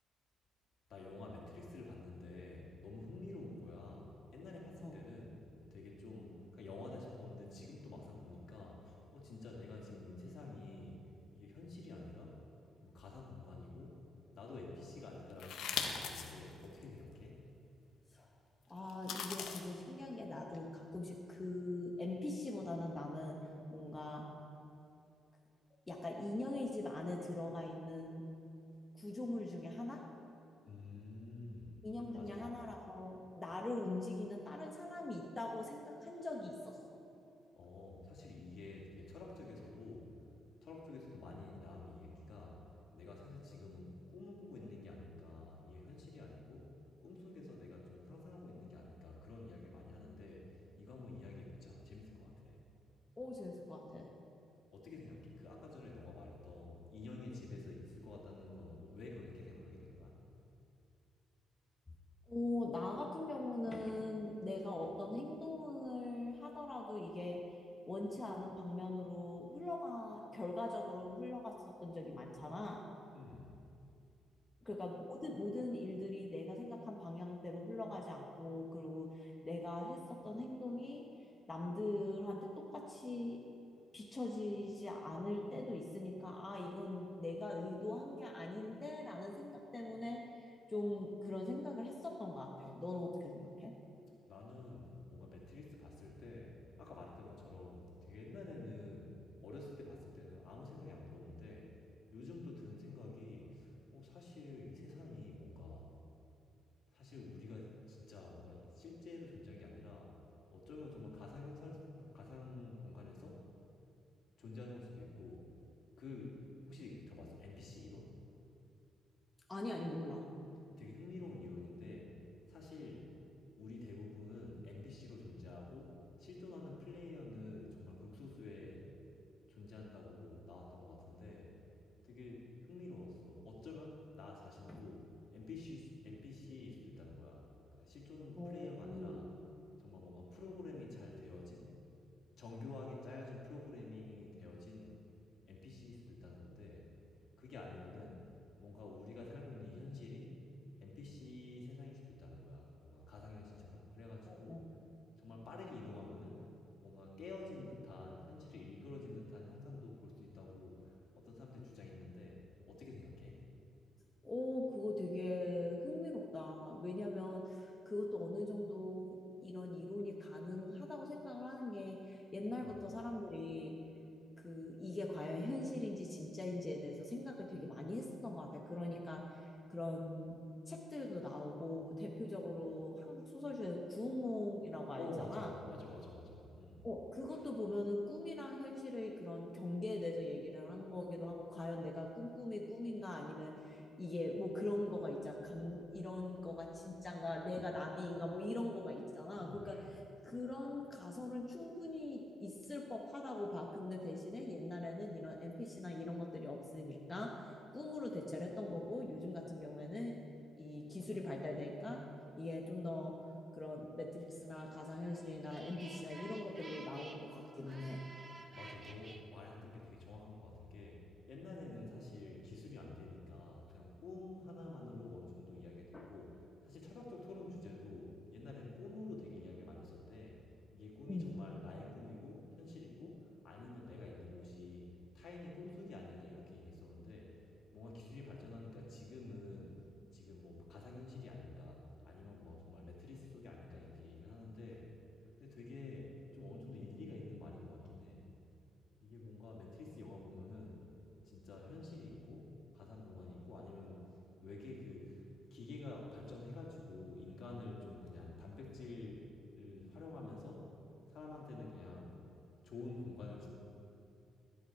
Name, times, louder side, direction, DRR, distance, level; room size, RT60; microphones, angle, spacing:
voice 1, 0.9-11.0 11.3-12.4 12.8-14.0 14.3-17.5 30.6-31.8 32.1-32.5 37.5-40.1 40.6-46.7 47.0-52.6 54.7-60.2 73.1-73.6 94.3-101.7 102.1-105.9 106.9-110.2 110.5-113.5 114.4-115.5 116.0-118.1 120.7-122.1 122.5-123.1 123.6-128.9 129.5-131.6 132.0-137.5 137.7-139.3 139.8-141.7 142.4-145.0 145.4-146.9 147.4-148.3 148.6-150.4 150.8-154.6 155.2-156.5 156.8-163.4 172.6-172.7 185.0-186.9 199.3-199.7 218.5-230.4 230.7-234.9 235.1-239.8 240.1-244.9 245.4-248.2 249.0-250.9 251.2-254.0 254.4-260.7 261.1-262.1 262.6-263.5, left 2 dB, 65° left, -2 dB, 2.6 m, -50 dB
Biting Crunchy A, 15.4-16.3 16.8-16.9 18.9-19.6, left 7 dB, 85° left, 1.0 m, -39 dB
voice 2, 18.7-23.4 23.7-24.3 25.9-28.2 28.9-30.1 31.8-37.0 53.2-54.1 62.3-67.5 67.9-72.8 74.6-81.1 81.5-83.4 83.9-93.7 119.5-120.3 134.7-134.8 138.4-139.2 154.3-154.6 164.2-173.8 174.4-180.4 180.7-185.5 186.8-210.2 210.6-213.3 213.5-218.0 225.9-226.1 231.1-231.4, left 2 dB, 20° left, -1 dB, 1.3 m, -42 dB
sound 1, 214.5-219.2, right 3 dB, 35° right, 1.1 m, -54 dB
14.5 x 9.2 x 4.8 m, 2.6 s
cardioid pair, 90°, 0 cm